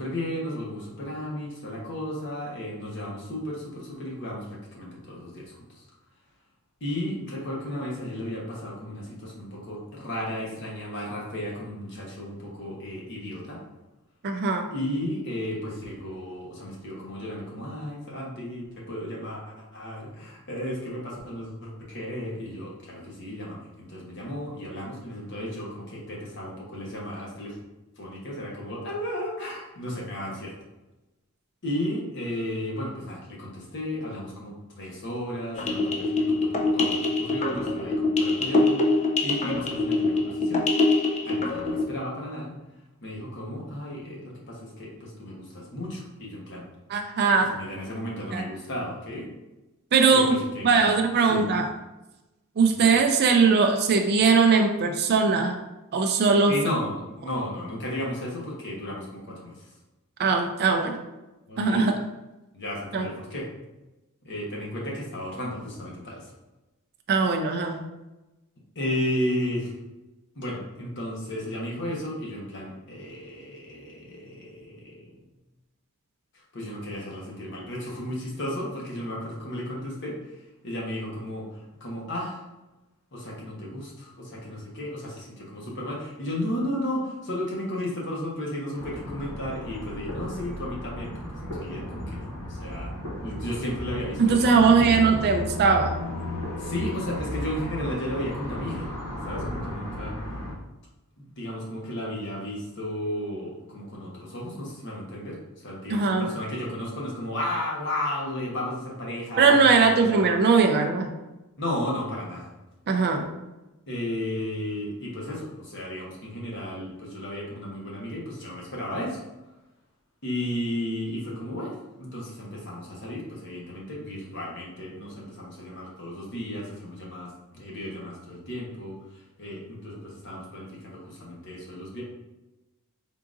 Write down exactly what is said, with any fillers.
súper bien, nos volvimos súper amigos, toda la cosa, eh, nos llevamos súper, súper, súper y jugamos prácticamente todos los días juntos. Y recuerdo que una vez a ella le había pasado como una situación un poco rara, extraña, barra fea con un muchacho un poco eh, idiota. Ajá. Y eh, pues llegó, o sea, me escribió como llorando, como, ay, Santi, te puedo llamar, es que me pasó con no sé por qué. Y yo, claro que sí, llámame. Entonces me llamó y hablamos. Y entonces yo como que detestaba un poco las llamadas telefónicas, era como, no sé, me daba cierto. Y eh, bueno, pues nada, le contesté, hablamos como tres horas, y me contó como todo lo que ocurrió, yo estaba ahí como para apoyarlo, y para nosotros tener una conversación, algo que no me esperaba para nada, me dijo como, ay, eh, lo que pasa es que pues tú me gustas mucho, y yo, claro, pues a Ajá. mí en ese momento no me gustaba, ¿ok? Pero pues así que, vale, otra sí. pregunta. ¿Ustedes se lo se vieron en persona o solo Y fue? no, no, no, nunca llegamos a eso porque duramos como cuatro meses. Ah, ah, bueno. Ujú. Ya vas a entender Ah, por qué. Eh, ten en cuenta que estaba ahorrando justamente para eso. ah, bueno, ajá. Eh, bueno, entonces ella me dijo eso y yo en plan, eh, pues yo no quería hacerla sentir mal. De hecho fue muy chistoso porque yo no me acuerdo cómo le contesté. Ella me dijo como, como, ah, o sea que no te gusto, o sea que no sé qué, o sea, se sintió como súper mal. Y yo, no, no, no, solo que me cogiste por sorpresa y no supe qué comentar. Y pues dije, no, sí, tú a mí también, porque pues en realidad como que no. O sea, yo siempre la había visto Entonces a vos como, ella no te gustaba. sí, o sea, es que yo en general ya la veía como una amiga, ¿sabes? Como que nunca, digamos, como que la había visto como con otros ojos, no sé si me van a entender. O sea, digamos, una Ajá. persona que yo conozco no es como, ah, wow, vamos a ser Pero no pareja. era tu primera novia, ¿verdad? No, no, para nada. Ajá. Eh, y pues eso, o sea, digamos que en general, pues yo la veía como una muy buena amiga y pues yo no me esperaba eso. Y, y fue como, bueno, entonces empezamos a salir, pues evidentemente virtualmente nos empezamos a llamar todos los días, hacíamos llamadas, eh, videollamadas todo el tiempo, eh, incluso pues estábamos planificando justamente eso de los viajes.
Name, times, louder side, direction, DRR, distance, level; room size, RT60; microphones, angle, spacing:
voice 1, 0.0-5.8 6.8-13.6 14.7-27.6 28.0-30.5 31.6-40.6 41.2-42.5 43.0-46.6 47.5-49.3 50.1-50.9 51.3-51.6 52.7-52.9 56.5-59.6 61.5-61.9 62.5-63.5 64.2-66.3 68.7-69.7 70.3-75.2 76.5-80.2 80.6-82.4 83.1-94.9 96.6-98.9 99.2-100.2 101.2-110.4 111.6-112.5 113.9-119.2 120.2-132.0, left 1 dB, 55° left, -3 dB, 1.1 m, -34 dB
voice 2, 14.2-14.7 46.9-47.5 48.3-48.4 49.9-50.3 50.6-51.7 52.6-55.6 55.9-56.6 60.2-61.0 61.6-61.9 62.9-63.1 67.1-67.8 94.2-96.0 105.9-106.3 109.4-111.1 112.9-113.3, right 4 dB, 45° right, 4 dB, 0.4 m, -20 dB
sound 1, 35.5-41.8, left 2 dB, 30° left, 0.4 m, -24 dB
sound 2, 88.7-100.5, equal, 80° left, 1.0 m, -34 dB
3.8 x 3.6 x 2.5 m, 1.0 s
head